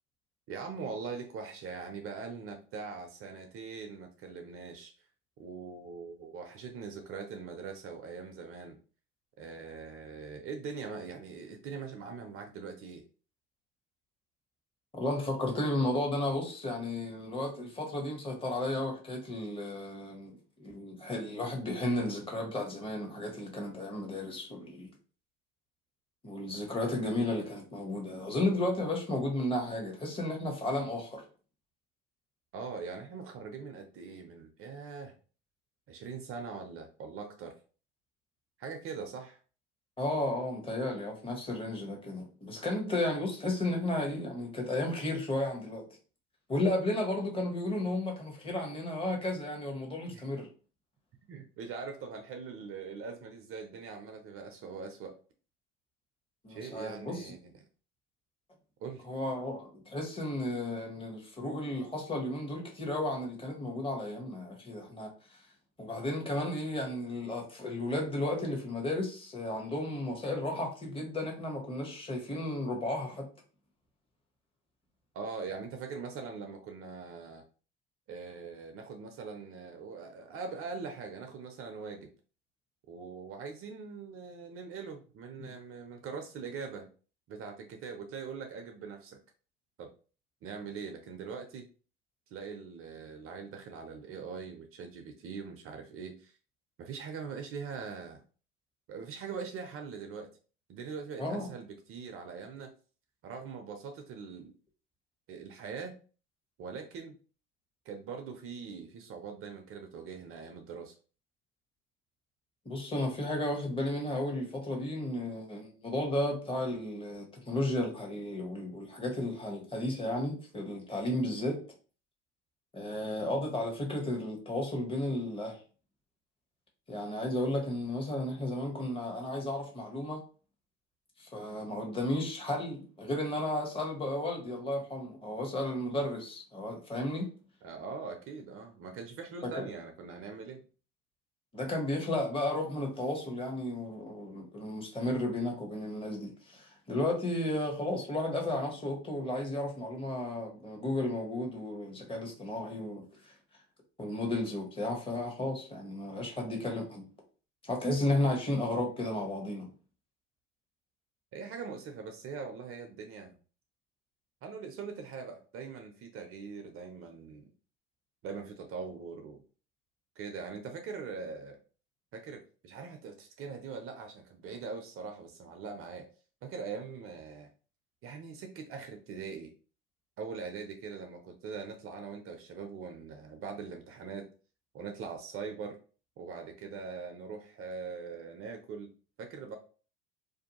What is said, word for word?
يا عم والله ليك وحشة، يعني بقالنا بتاع سنتين ما تكلمناش. ووحشتني ذكريات المدرسة وأيام زمان. آه، ايه الدنيا ما يعني الدنيا ماشية معاك معاك دلوقتي ايه؟ والله انت فكرتني بالموضوع ده. انا بص يعني الوقت الفترة دي مسيطر عليا أوي حكاية ال ال- الواحد بيحن للذكريات بتاعت زمان والحاجات اللي كانت أيام المدارس وال- والذكريات الجميلة اللي كانت موجودة. أظن دلوقتي مبقاش موجود منها حاجة، تحس إن إحنا في عالم آخر. اه يعني احنا متخرجين من قد ايه، من ياه عشرين سنة ولا ولا أكتر، حاجة كده صح؟ اه اه متهيألي اه في نفس الرينج ده كده، بس كانت يعني بص تحس إن إحنا إيه يعني كانت أيام خير شوية عن دلوقتي. واللي قبلنا برضو كانوا بيقولوا إن هم كانوا في خير عننا وهكذا يعني، والموضوع مستمر. مش عارف طب هنحل ال- الأزمة دي ازاي؟ الدنيا عمالة تبقى أسوأ وأسوأ. مش شيء عارف بص. يعني. قول. هو هو تحس ان ان الفروق اللي حاصله اليومين دول كتير قوي عن اللي كانت موجوده على ايامنا يا اخي. ده احنا وبعدين كمان ايه يعني الأطف- الولاد دلوقتي اللي في المدارس عندهم وسائل راحه كتير جدا، احنا ما كناش شايفين ربعها حتى. اه يعني انت فاكر مثلا لما كنا آه، ناخد مثلا آه، أب- اقل حاجه ناخد مثلا واجب، وعايزين آه، ننقله من من كراسه الاجابه بتاعه الكتاب، وتلاقي يقول لك اجب بنفسك. طب نعمل ايه؟ لكن دلوقتي تلاقي ال- العيل داخل على الاي اي وتشات جي بي تي ومش عارف ايه. مفيش حاجه ما بقاش ليها مفيش حاجه ما بقاش ليها حل دلوقتي. الدنيا دلوقتي بقت اه اسهل بكتير على ايامنا، رغم بساطه ال- الحياه. ولكن كانت برضو في في صعوبات دايما كده بتواجهنا ايام الدراسه. بص انا في حاجه واخد بالي منها قوي الفتره دي، ان الموضوع ده بتاع التكنولوجيا الح- والحاجات الح- الحديثه يعني في التعليم بالذات، آه، قضت على فكره التواصل بين الاهل. يعني عايز اقول لك ان مثلا احنا زمان كنا انا عايز اعرف معلومه، فما قداميش حل غير ان انا اسال بقى والدي الله يرحمه او اسال المدرس أو فاهمني. اه اكيد، اه ما كانش في حلول تانية، فكان يعني كنا هنعمل ايه؟ ده كان بيخلق بقى روح من التواصل يعني و- المستمر بينك وبين الناس دي. دلوقتي آه، خلاص كل واحد قافل على نفسه اوضته، واللي عايز يعرف معلومه جوجل موجود والذكاء الاصطناعي و- والمودلز وبتاع، فخلاص يعني ما بقاش حد يكلم حد. عارف تحس ان احنا عايشين اغراب كده مع بعضينا. هي حاجه مؤسفه، بس هي والله هي الدنيا. هنقول سنه الحياه بقى، دايما في تغيير، دايما دايما في تطور وكده. يعني انت فاكر آه، فاكر مش عارف انت تفتكرها دي ولا لا، عشان كانت بعيده قوي الصراحه بس معلقه معايا. فاكر ايام آه، يعني سكه اخر ابتدائي، اول اعدادي كده، لما كنت نطلع انا وانت والشباب ون... بعد الامتحانات ونطلع على السايبر، وبعد كده نروح آه، ناكل. فاكر بقى؟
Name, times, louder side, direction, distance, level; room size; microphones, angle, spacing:
voice 1, 0.5-4.9 5.4-8.8 9.4-13.0 32.5-35.1 35.9-37.5 38.6-39.4 50.1-50.3 51.3-55.2 56.5-57.5 58.8-59.0 75.1-77.4 78.1-82.1 82.9-86.9 87.3-89.2 89.8-89.9 90.4-91.7 92.3-96.3 96.8-98.2 98.9-100.3 100.7-102.7 103.2-104.5 105.3-106.0 106.6-107.1 107.9-110.9 137.6-140.6 161.3-163.4 164.4-167.5 168.2-169.4 170.2-171.6 172.1-176.1 176.4-177.5 178.0-179.5 180.2-184.3 184.7-185.8 186.2-188.9 189.2-189.6, right 5 dB, 45° right, 0.6 m, -42 dB
voice 2, 14.9-24.9 26.2-31.2 40.0-45.9 46.5-50.5 56.4-57.3 59.0-65.1 65.8-73.3 85.4-85.5 101.2-101.5 112.6-121.6 122.7-125.6 126.9-130.2 131.2-137.3 139.5-139.6 141.5-153.3 154.0-157.1 157.6-159.7, left 1 dB, 15° left, 1.1 m, -33 dB
2.6 x 2.2 x 2.9 m
hypercardioid pair, 70°, 31 cm